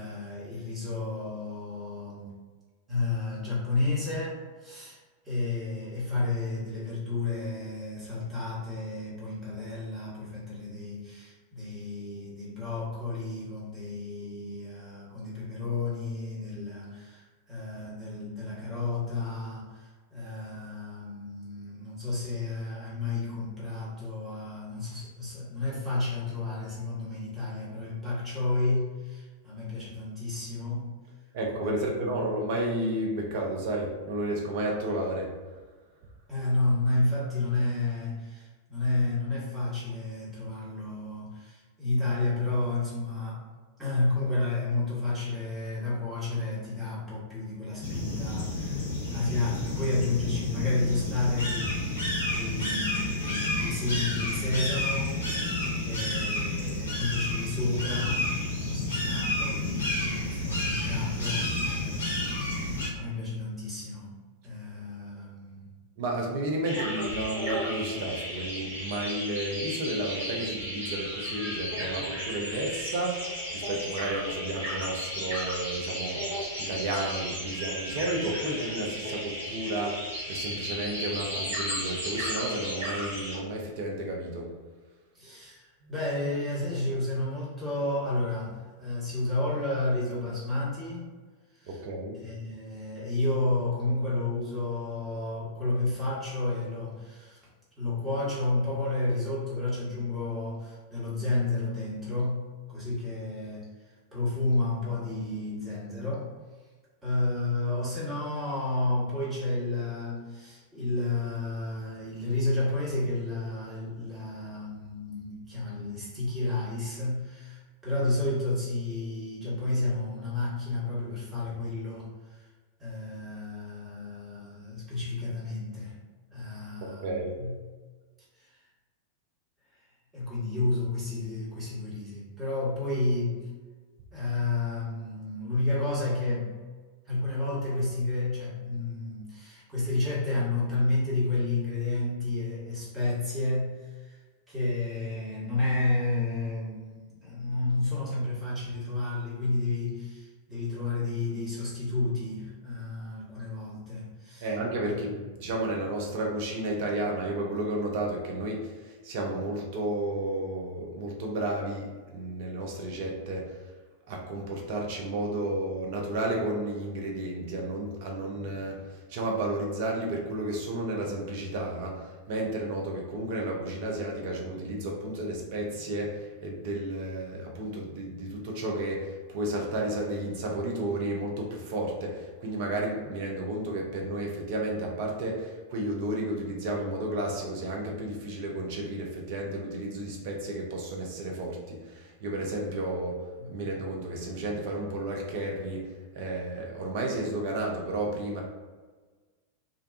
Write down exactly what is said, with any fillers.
eh, il riso eh, giapponese e, e fare delle verdure saltate, poi in padella, poi metterle dei, dei- dei broccoli con dei, eh, con dei peperoni, del, eh, del- della carota. Ehm, non so se hai mai comprato, a- non so se- se- non è facile da trovare secondo me in Italia, però il pak choi a me piace tantissimo. Ecco, per esempio, no, non l'ho mai beccato, sai, non lo riesco mai a trovare. Eh no, ma infatti non è, non è- non è facile trovarlo in Italia, però insomma eh, comunque è molto facile da cuocere, ti dà un po' più di quella spinta asiatica. Poi aggiungerci magari tostare dei, dei- dei semi di sesamo e aggiungerci sopra, così ci dà un po' di questo significato. A me piace tantissimo. Ehm, Ma mi viene in mente una, una curiosità, scusami, ma il riso nella varietà che si utilizza per queste ricette è una cottura diversa rispetto magari al riso bianco nostro, diciamo, italiano che utilizziamo di solito, oppure quindi la stessa cottura è semplicemente un altro tipo di riso? Perché questa è una cosa che non ho mai, non ho mai effettivamente capito. Beh, gli asiatici usano molto, allora, eh, si usa o il riso basmati, Ok. e io comunque lo uso, quello che faccio è lo, lo cuocio un po' con il risotto, però ci aggiungo dello zenzero dentro, così che profuma un po' di zenzero. Eh, o se no, poi c'è il, il- il riso giapponese che è il, il- mm, chiama il sticky rice, però di solito si- i giapponesi hanno una macchina proprio per fare quello eh, specificatamente. Ok. Ehm, e quindi io uso questi, questi due risi. Però poi ehm, l'unica cosa è che alcune volte questi ingre- cioè, mh, queste ricette hanno talmente di quegli ingredienti e, e spezie che non è, non non sono sempre facili trovarli, quindi devi, devi trovare dei, dei sostituti eh, alcune volte. Eh, anche perché, diciamo, nella nostra cucina italiana, io poi quello che ho notato è che noi siamo molto, molto bravi nelle nostre ricette a comportarci in modo naturale con gli ingredienti, a non, a non, eh, diciamo, a valorizzarli per quello che sono nella semplicità, mentre noto che comunque nella cucina asiatica c'è l'utilizzo appunto delle spezie e del, eh, appunto di, di tutto ciò che può esaltare i sa- degli insaporitori è molto più forte. Quindi magari mi rendo conto che per noi effettivamente, a parte quegli odori che utilizziamo in modo classico, sia anche più difficile concepire effettivamente l'utilizzo di spezie che possono essere forti. Io per esempio mi rendo conto che semplicemente fare un pollo al curry eh, ormai si è sdoganato, però prima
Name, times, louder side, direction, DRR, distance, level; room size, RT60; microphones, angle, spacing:
voice 1, 0.0-2.3 2.9-5.0 5.2-30.9 31.5-32.2 36.3-43.4 43.8-55.1 55.8-64.2 64.4-65.7 85.1-91.1 91.6-91.8 92.1-97.4 97.8-103.7 104.1-106.3 107.0-122.5 122.8-126.0 126.3-127.5 128.3-128.6 130.1-133.5 134.1-136.5 137.0-144.2 144.5-154.5 154.8-154.9 193.4-193.5, left 2 dB, 15° right, -8 dB, 1.1 m, -31 dB
voice 2, 31.3-35.3 66.0-84.5 85.8-85.9 91.7-92.2 127.0-127.4 154.4-163.6 164.1-198.4, right 1 dB, 50° right, -1 dB, 0.5 m, -32 dB
sound 1, 47.8-62.9, left 1 dB, 70° left, 0.6 m, -30 dB
sound 2, 66.6-83.4, equal, 70° right, 1.0 m, -34 dB
2.5 x 2.2 x 2.4 m, 1.4 s
figure-of-eight pair, 90°, 0 cm